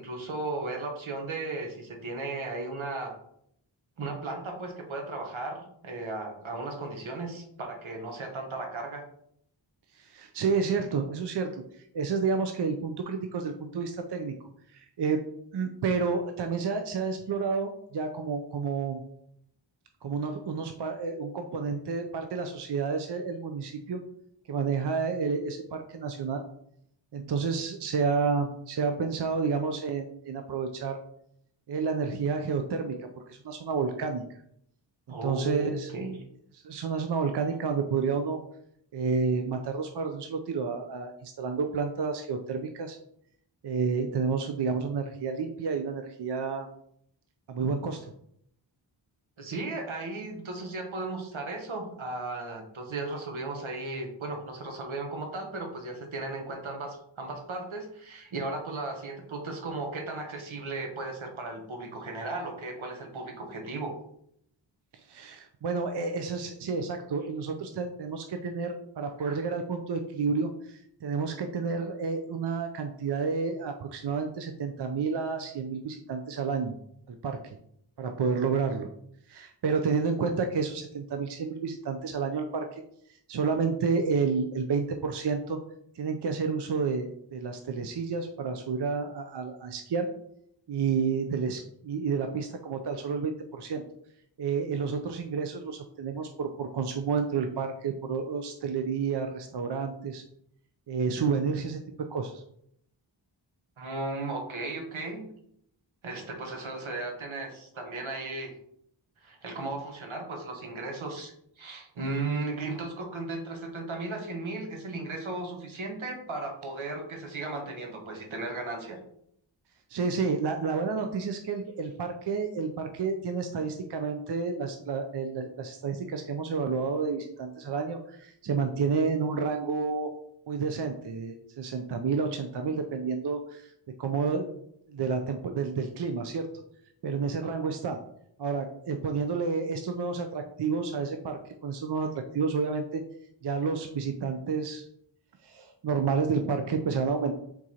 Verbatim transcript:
Incluso ver la opción de si se tiene ahí una, una planta pues que pueda trabajar eh, a, a unas condiciones para que no sea tanta la carga. Sí, es cierto, eso es cierto. Ese es, digamos, que el punto crítico desde el punto de vista técnico. Eh, pero también se ha, se ha explorado ya como, como, como unos, unos, un componente, parte de la sociedad es el, el municipio que maneja el, ese parque nacional. Entonces se ha, se ha pensado, digamos, en, en aprovechar eh, la energía geotérmica, porque es una zona volcánica. Entonces, oh, okay. es una zona volcánica donde podría uno eh, matar dos pájaros de un solo tiro, a, a, instalando plantas geotérmicas. Eh, tenemos, digamos, una energía limpia y una energía a muy buen costo. Sí, ahí entonces ya podemos usar eso. Ah, entonces ya resolvimos ahí, bueno, no se resolvieron como tal, pero pues ya se tienen en cuenta ambas, ambas partes. Y ahora pues la siguiente pregunta es como qué tan accesible puede ser para el público general o qué, cuál es el público objetivo. Bueno, eh, eso es, sí, exacto. Y nosotros te, tenemos que tener, para poder llegar al punto de equilibrio, tenemos que tener eh, una cantidad de aproximadamente setenta mil a cien mil visitantes al año al parque, para poder lograrlo. Pero teniendo en cuenta que esos setenta mil, cien mil visitantes al año al parque, solamente el, el veinte por ciento tienen que hacer uso de, de las telesillas para subir a, a, a esquiar y de, les, y de la pista como tal, solo el veinte por ciento. Eh, los otros ingresos los obtenemos por, por consumo dentro del parque, por hostelería, restaurantes, eh, souvenirs y ese tipo de cosas. Mm, ok, ok. Este, pues eso, o sea, ya tienes también ahí el cómo va a funcionar, pues los ingresos. Mm, entonces, de entre setenta mil a cien mil es el ingreso suficiente para poder que se siga manteniendo, pues, y tener ganancia. Sí, sí, la, la buena noticia es que el, el, parque, el parque tiene estadísticamente, las, la, el, las estadísticas que hemos evaluado de visitantes al año, se mantiene en un rango muy decente, de sesenta mil a ochenta mil, dependiendo de cómo, de la, del, del clima, ¿cierto? Pero en ese rango está. Ahora, eh, poniéndole estos nuevos atractivos a ese parque, con estos nuevos atractivos, obviamente ya los visitantes normales del parque empezaron a aumentar.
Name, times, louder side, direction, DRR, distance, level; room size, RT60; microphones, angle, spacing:
voice 1, 0.0-3.2 4.0-9.0 35.1-36.1 49.4-64.0 69.2-69.4 103.8-105.3 106.0-108.5 109.2-119.0 137.4-137.5, right 2 dB, 80° right, 3 dB, 0.9 m, -36 dB
voice 2, 9.9-11.6 11.9-14.4 14.7-15.2 15.5-19.0 20.0-24.0 24.5-26.4 27.1-31.0 31.7-34.2 35.1-35.9 36.6-38.4 38.9-43.0 43.6-46.7 47.5-48.1 64.9-76.7 77.1-77.6 78.0-78.9 79.3-82.8 83.3-85.6 85.9-90.1 90.7-93.8 94.4-100.2 100.9-101.8 102.1-102.4 119.9-130.1 130.5-133.7 134.0-134.5 134.9-136.5 137.0-138.0 138.4-143.0 143.4-144.9 145.4-147.4, right 5 dB, 60° right, 5 dB, 0.5 m, -30 dB
4.6 x 3.8 x 2.8 m, 0.71 s
wide cardioid pair, 40°, 47 cm